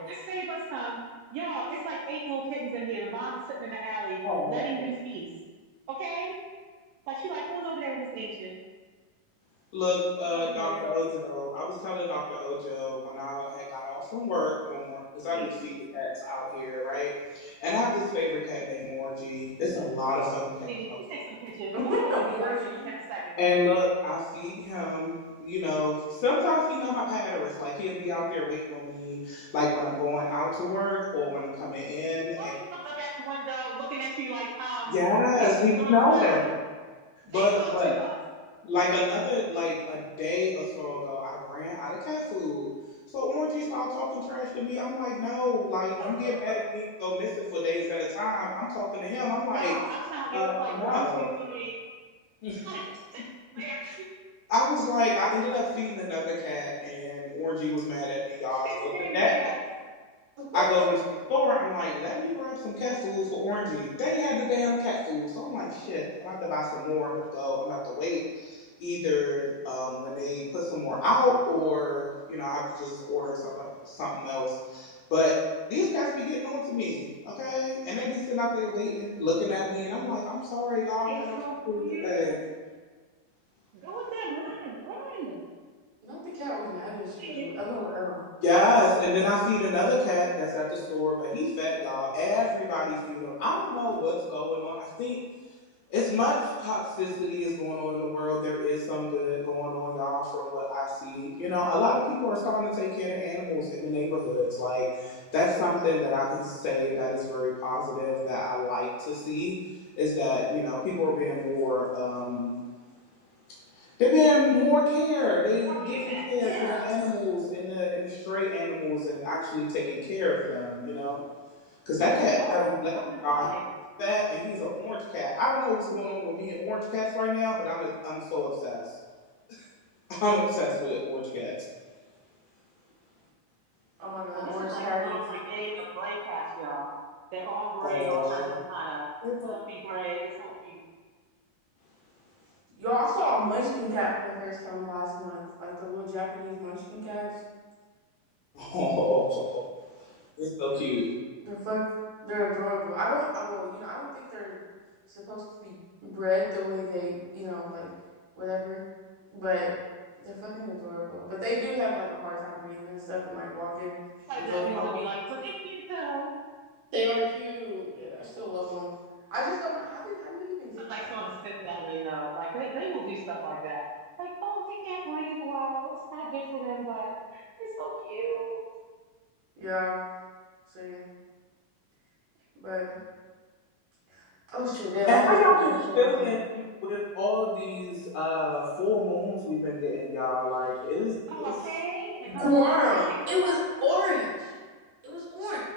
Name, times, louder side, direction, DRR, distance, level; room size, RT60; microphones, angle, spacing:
voice 1, 0.1-1.0 1.3-5.3 6.0-6.4 7.1-8.6 10.3-10.8 15.2-15.6 20.6-23.4 32.4-35.0 35.4-35.5 35.8-36.4 37.3-38.2 49.5-51.8 52.6-52.8 53.1-53.2 53.6-54.1 58.5-59.6 81.0-82.4 83.8-85.4 87.2-87.5 115.6-116.8 122.1-122.7 123.1-123.6 134.3-136.9 137.3-139.0 139.4-140.8 150.7-150.8 164.3-166.3 170.8-173.8 174.2-178.6 191.3-193.6, right 3 dB, 85° right, -4 dB, 2.2 m, -35 dB
voice 2, 4.2-4.6 9.7-20.7 23.4-25.2 25.4-32.5 34.9-36.5 37.3-37.9 38.6-42.7 43.1-49.7 50.3-51.2 52.4-52.7 54.5-58.7 59.1-59.3 60.5-61.0 61.3-75.4 75.7-81.4 81.7-82.3 88.4-95.2 95.9-109.5 110.0-112.6 113.8-121.2 121.9-122.9 123.2-123.5 124.0-129.0 130.1-131.5 137.8-138.5 139.2-139.6 148.6-149.6 150.4-151.1 185.1-191.5, left 2 dB, 75° left, -5 dB, 2.0 m, -28 dB
voice 3, 21.7-22.8 46.0-46.6 60.5-60.9 86.0-88.3 134.0-135.2 142.8-147.3 151.4-151.8 152.2-154.6 155.1-157.8 158.4-158.8 159.3-159.7 160.2-164.0 164.3-165.0 166.9-168.9 169.3-171.1 179.6-180.0 180.7-181.0 182.6-182.8 184.1-185.5 185.9-186.3 192.3-194.3 195.0-195.6, left 1 dB, 55° right, -8 dB, 2.0 m, -30 dB
5.8 x 3.1 x 2.3 m, 1.4 s
omnidirectional pair, 3.9 m